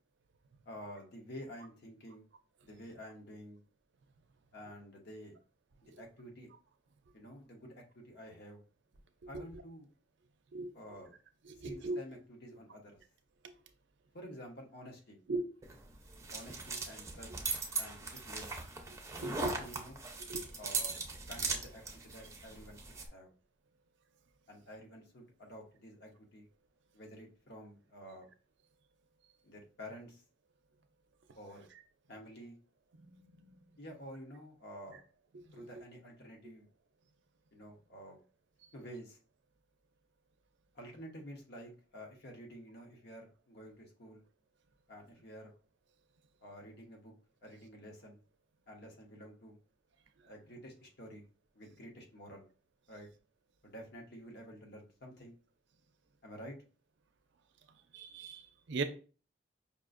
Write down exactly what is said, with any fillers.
uh, the way I am thinking, the way I am doing, and the the activity, you know, the good activity I have. I want to uh, see the same activities on others. For example, honesty, honesty and trust and goodwill. These are the you know uh, kind of the activity that everyone should have, and everyone should adopt this activity, whether it from uh, their parents or family, yeah, or you know uh, through the any alternative you know uh, ways. Alternative means like uh, if you are reading, you know, if you are going to school, and if you are uh, reading a book, uh, reading a lesson, and lesson belong to a greatest story with greatest moral, right? So definitely you will able to learn something. Am I right? Yet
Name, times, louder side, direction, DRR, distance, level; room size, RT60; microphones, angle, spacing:
voice 1, 0.6-2.3 2.6-3.6 4.5-5.3 5.8-6.5 7.1-8.6 9.3-9.9 10.7-11.1 11.5-13.0 14.1-15.2 16.3-17.4 17.8-18.5 19.1-20.0 20.6-21.0 21.3-23.3 24.5-26.5 26.9-28.3 29.4-30.2 31.3-31.7 32.1-32.6 33.8-35.0 35.5-36.7 37.5-38.2 38.7-39.2 40.7-44.2 44.9-45.5 46.4-47.1 47.4-48.2 48.7-49.6 50.2-51.3 51.5-52.5 52.9-53.1 53.6-55.4 56.2-56.6, equal, 60° left, 1 dB, 0.9 m, -50 dB
voice 2, 11.6-12.0 15.3-15.5 19.2-19.6 20.3-20.4 33.1-33.5 35.5-35.6 57.9-58.8, right 3 dB, 65° right, 8 dB, 0.5 m, -38 dB
sound 1, 15.6-23.1, right 3 dB, 15° right, 0.6 m, -39 dB
5.2 x 2.5 x 2.5 m, 0.37 s
head